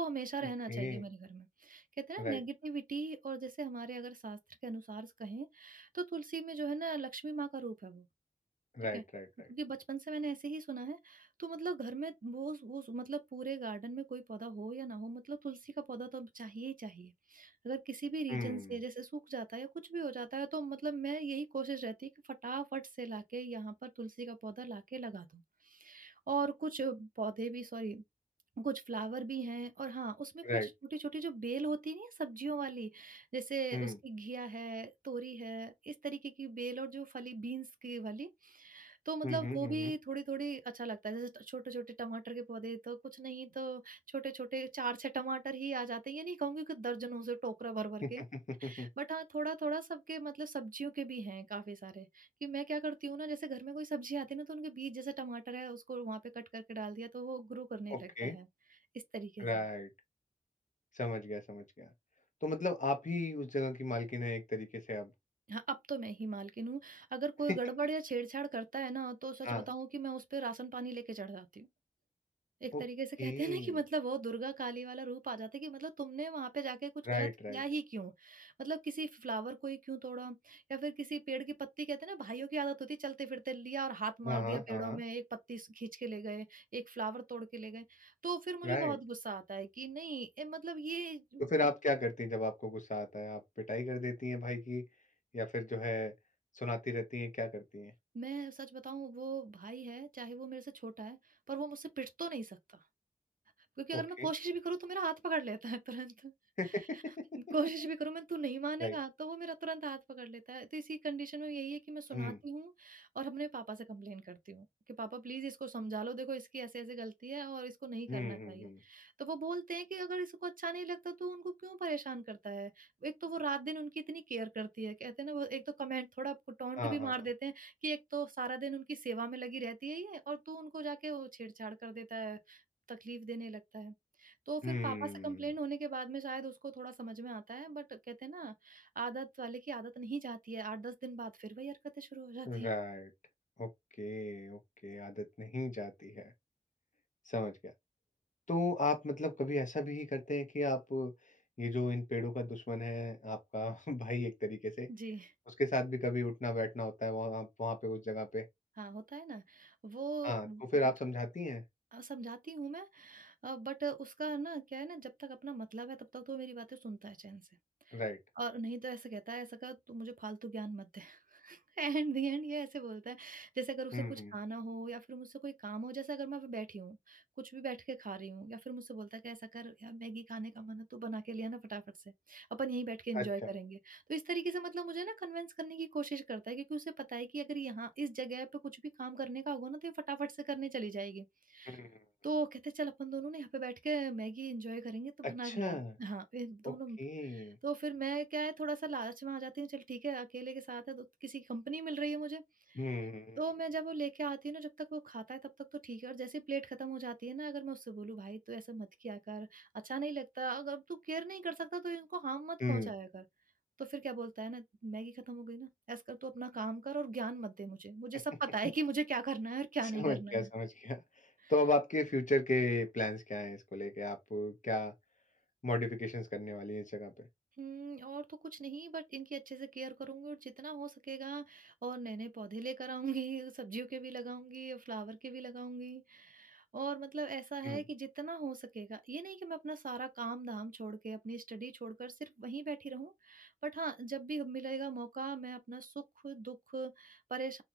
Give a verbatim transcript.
हमेशा रहना ओके, चाहिए मेरे घर में। कहते हैं ना राइट। नेगेटिविटी और जैसे हमारे अगर शास्त्र के अनुसार कहें, तो तुलसी में जो है ना लक्ष्मी माँ का रूप है वो। ठीक है? Right, right, right. क्योंकि बचपन से मैंने ऐसे ही सुना है, तो मतलब घर में वो वो मतलब पूरे गार्डन में कोई पौधा हो या ना हो, मतलब तुलसी का पौधा तो अब चाहिए ही चाहिए। अगर किसी भी रीज़न से हुँ, जैसे सूख जाता है या कुछ भी हो जाता है, तो मतलब मैं यही कोशिश रहती है कि फटाफट से लाके यहाँ पर तुलसी का पौधा लाके लगा दूँ। और कुछ पौधे भी सॉरी कुछ फ्लावर भी हैं और हाँ, उसमें कुछ राइट। छोटी-छोटी जो बेल होती नहीं है सब्जियों वाली, जैसे हुँ, उसकी घिया है, तोरी है, इस तरीके की बेल और जो फली बीन्स की वाली, तो हुँ, मतलब हुँ, वो हुँ, हुँ। भी थोड़ी-थोड़ी अच्छा लगता है। जैसे छोटे-छोटे टमाटर के पौधे तो कुछ नहीं तो छोटे-छोटे चार छह टमाटर ही आ जाते हैं। ये नहीं कहूँगी कि दर्जनों से टोकरा भर-भर के, बट हाँ, थोड़ा-थोड़ा सबके मतलब सब्जियों के भी हैं काफ़ी सारे, कि मैं क्या करती हूँ ना जैसे घर में कोई सब्ज़ी आती है ना तो उनके बीज जैसे टमाटर है उसको वहाँ पे कट करके डाल दिया तो वो ग्रो करने ओके, लगता है, इस तरीके से। राइट। समझ गया, समझ गया। तो मतलब आप ही उस जगह की मालकिन हैं एक तरीके से अब? हाँ, अब तो मैं ही मालकिन हूँ, अगर कोई गड़बड़ या छेड़-छाड़ करता है ना तो सच हाँ, बताऊँ कि मैं उस पे राशन पानी लेके चढ़ जाती हूँ। एक तरीके से ओके। कहते हैं ना कि मतलब वो दुर्गा काली वाला रूप आ जाता है कि मतलब तुमने वहाँ पे जाके कुछ गलत राइट, किया राइट। ही क्यों? मतलब किसी फ्लावर को ही क्यों तोड़ा? या फिर किसी पेड़ की पत्ती कहते हैं ना भाइयों की आदत होती है चलते-फिरते लिया और हाथ हाँ, मार हाँ, दिया हाँ, पेड़ों हाँ। में, एक पत्ती स खींच के ले गए, एक फ्लावर तोड़ के ले गए। तो फिर मुझे बहुत राइट। गुस्सा आता है कि नहीं ए मतलब ये तो फिर आप क्या करती हैं जब आपको गुस्सा आता है? आप पिटाई कर देती हैं भाई की या फिर जो है सुनाती रहती हैं, क्या करती हैं? मैं सच बताऊँ वो भाई है, चाहे वो मेरे से छोटा है, पर वो मुझसे पिट तो नहीं सकता। क्योंकि अगर मैं ओके। कोशिश भी करूँ तो मेरा हाथ पकड़ लेता है तुरंत। कोशिश भी करूँ मैं तू नहीं राइट। मानेगा, तो वो मेरा तुरंत हाथ पकड़ लेता है। तो इसी कंडीशन में यही है कि मैं हुँ, सुनाती हूँ और अपने पापा से कंप्लेन करती हूँ कि पापा प्लीज़ इसको समझा लो, देखो इसकी ऐसे-ऐसे गलती है और इसको नहीं हुँ, करना हुँ, चाहिए। हुँ। तो वो बोलते हैं कि अगर इसको अच्छा नहीं लगता तो उनको क्यों परेशान करता है? एक तो वो रात-दिन उनकी इतनी केयर करती है, कहते हैं ना वो एक तो कमेंट थोड़ा टॉन्ट हाँ, भी हाँ, मार हाँ। देते हैं कि एक तो सारा दिन उनकी सेवा में लगी रहती है ये और तू उनको जाके वो छेड़-छाड़ कर देता है, तकलीफ देने लगता है। तो फिर पापा से हम्म, कंप्लेंट होने के बाद में शायद उसको थोड़ा समझ में आता है, बट कहते हैं ना, आदत वाले की आदत नहीं जाती है, आठ दस दिन बाद फिर वही हरकतें शुरू हो जाती हैं। राइट। ओके, ओके, आदत नहीं जाती है, समझ गया। तो आप मतलब कभी ऐसा भी करते हैं कि आप ये जो इन पेड़ों का दुश्मन है आपका भाई एक तरीके से, जी। उसके साथ भी कभी उठना-बैठना होता है वहाँ वहाँ पे उस जगह पे? हाँ, होता है ना, वो हाँ, तो फिर आप समझाती हैं? अ, समझाती हूँ मैं अ, बट उसका ना क्या है ना जब तक अपना मतलब है तब तक तो मेरी बातें सुनता है चैन से। राइट। और नहीं तो ऐसे कहता है ऐसा कर तू मुझे फालतू ज्ञान मत दे। एट द एंड ये ऐसे बोलता है जैसे अगर उसे हुँ, कुछ हुँ। खाना हो या फिर मुझसे कोई काम हो जैसे अगर मैं अभी बैठी हूँ, कुछ भी बैठ के खा रही हूँ या फिर मुझसे बोलता है कि ऐसा कर यार मैगी खाने का मन है तू बना के ले आना फटाफट से, अपन यहीं बैठ के एन्जॉय अच्छा। करेंगे। तो इस तरीके से मतलब मुझे ना कन्विंस करने की कोशिश करता है क्योंकि उसे पता है कि अगर यहाँ इस जगह पे कुछ भी काम करने का होगा ना तो ये फटाफट से करने चली जाएगी। हुँ। तो कहते हैं चल अपन दोनों ना यहाँ पे बैठ के मैगी एन्जॉय करेंगे तो बना के अच्छा, ला। हाँ, ये दोनों ओके। तो फिर मैं क्या है थोड़ा-सा लालच में आ जाती हूँ, चल ठीक है अकेले के साथ है तो किसी की कंपनी मिल रही है मुझे। हुँ, हुँ, हुँ, तो हुँ। मैं जब वो लेके आती हूँ ना जब तक वो खाता है तब तक तो ठीक है और जैसे ही प्लेट खत्म हो जाती है ना अगर मैं उससे बोलूँ भाई तू ऐसा मत किया कर, अच्छा नहीं लगता, अगर तू केयर नहीं कर सकता तो इनको हार्म मत हुँ, पहुँचाया कर। तो फिर क्या बोलता है ना मैगी खत्म हो गई ना, ऐसा कर तू अपना काम कर और ज्ञान मत दे मुझे। मुझे सब पता है कि मुझे क्या करना है और क्या नहीं समझ करना गया, है। समझ गया। तो अब आपके फ्यूचर के प्लान्स क्या हैं इसको लेके? आप क्या मॉडिफिकेशंस करने वाली हैं इस जगह पे? हुँ, और तो कुछ नहीं बट इनकी अच्छे से केयर करूँगी और जितना हो सकेगा और नए-नए पौधे लेकर आऊँगी, सब्जियों के भी लगाऊँगी, फ्लावर के भी लगाऊँगी। और मतलब ऐसा है हुँ, कि जितना हो सकेगा, ये नहीं कि मैं अपना सारा काम-धाम छोड़ के, अपनी स्टडी छोड़कर सिर्फ़ वहीं बैठी रहूँ। बट हाँ, जब भी मिलेगा मौका मैं अपना सुख-दुःख, परेशा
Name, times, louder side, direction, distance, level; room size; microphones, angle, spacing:
voice 1, 0.0-8.1 8.9-9.0 9.5-28.0 28.6-48.2 48.6-58.5 59.1-59.6 65.5-71.7 72.6-91.7 98.1-101.2 101.5-102.6 103.8-106.3 106.9-107.0 107.4-132.6 132.9-133.9 134.2-142.7 154.9-155.3 158.8-160.9 161.9-167.4 167.9-168.0 168.4-181.8 182.3-191.8 192.2-202.4 202.7-202.9 203.4-213.2 213.8-220.5 221.4-221.5 227.6-247.6, right 4 dB, 85° right, 0.6 m, -40 dB
voice 2, 0.7-1.0 2.2-2.4 8.7-9.5 18.3-18.8 30.4-30.7 33.7-34.0 39.2-39.9 48.6-48.9 57.9-58.4 59.4-59.9 60.9-61.9 62.4-65.1 69.4-69.6 72.7-72.8 73.2-73.7 77.1-77.6 84.3-85.0 88.6-89.0 91.4-94.8 95.3-96.1 96.5-97.9 103.9-104.3 106.6-107.2 108.8-108.9 112.1-112.4 118.1-118.8 126.8-127.1 134.6-135.4 142.4-143.1 143.6-143.7 144.0-146.3 147.3-147.6 148.5-151.1 151.6-154.9 155.5-158.5 160.2-161.6 167.9-168.2 173.9-174.3 183.1-183.5 191.7-192.0 195.2-195.9 196.6-196.7 197.0-197.6 202.7-203.4 212.6-212.9 219.9-221.0 221.5-224.9 225.6-227.3 237.6-237.8, left 1 dB, 65° left, 1.0 m, -36 dB
3.9 x 2.9 x 2.8 m
wide cardioid pair, 50°, 14 cm